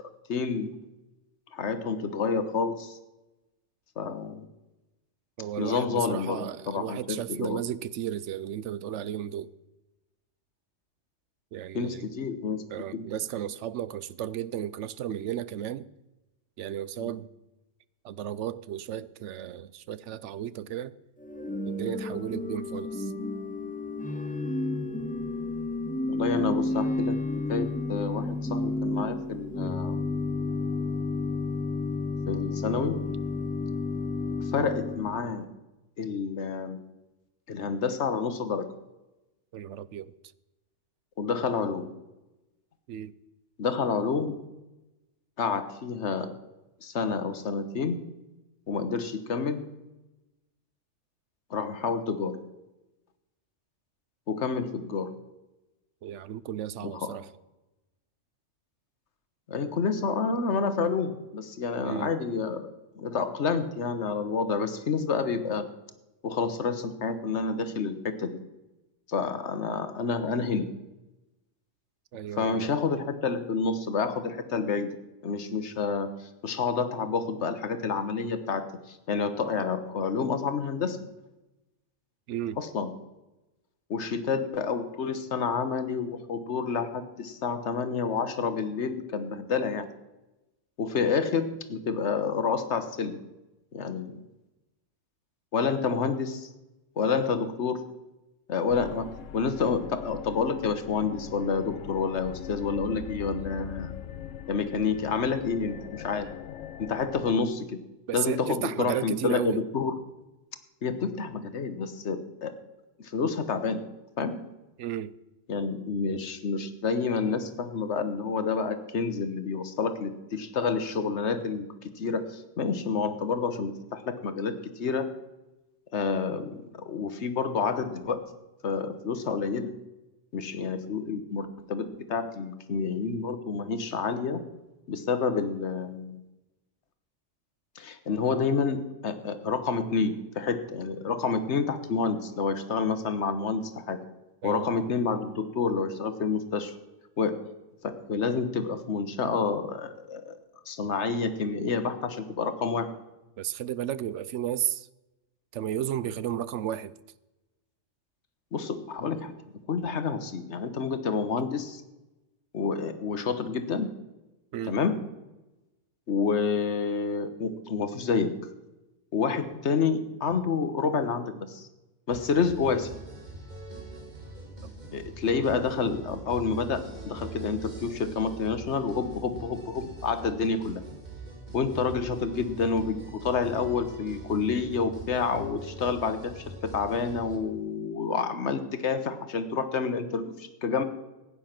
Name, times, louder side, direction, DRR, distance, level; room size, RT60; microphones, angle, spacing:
voice 1, 0.3-0.7 1.5-3.0 4.0-4.5 5.6-7.6 11.7-12.6 12.9-13.1 17.0-17.1 26.1-30.0 32.3-33.0 34.5-35.5 36.0-36.8 37.5-38.7 41.2-41.9 43.6-44.4 45.4-46.3 46.8-48.0 48.7-49.7 51.5-52.4 54.3-55.1 56.8-57.1 59.5-62.7 63.0-65.7 66.2-68.4 69.1-70.7 72.4-75.0 75.2-81.0 82.6-82.9 83.9-89.9 90.8-93.2 93.7-94.2 95.5-96.5 97.0-97.9 98.5-103.9 104.5-106.3 106.8-107.8 108.1-109.9 110.8-112.6 113.1-113.8 114.2-114.4 115.5-125.1 125.9-128.2 128.6-129.7 130.3-134.4 134.9-136.2 137.7-144.0 144.4-146.7 147.2-147.4 147.8-150.4 150.7-152.9 158.5-159.3 159.7-161.8 162.5-163.9 164.7-165.0 166.1-168.3 169.1-171.7 172.1-172.9 174.9-180.8 181.5-190.8, left 5 dB, 65° left, 10 dB, 1.4 m, -29 dB
voice 2, 5.4-9.5 11.5-12.1 12.7-15.9 16.6-17.3 18.0-20.9 21.6-23.1 39.5-40.1 42.9-43.1 56.0-57.3 61.8-62.1 72.1-72.7 82.3-82.6 108.1-109.6 114.8-115.1 144.4-144.7 153.4-154.9 155.5-157.0 164.5-164.8, right 11 dB, 70° right, 18 dB, 0.9 m, -33 dB
Organ / Church bell, 21.2-35.4, left 2 dB, 10° left, 0.7 m, -31 dB
sound 1, 98.7-107.3, left 10 dB, 85° left, 1.0 m, -41 dB
sound 2, 172.1-187.4, right 2 dB, 35° right, 2.5 m, -43 dB
16.0 x 9.8 x 5.9 m, 1.0 s
omnidirectional pair, 1.3 m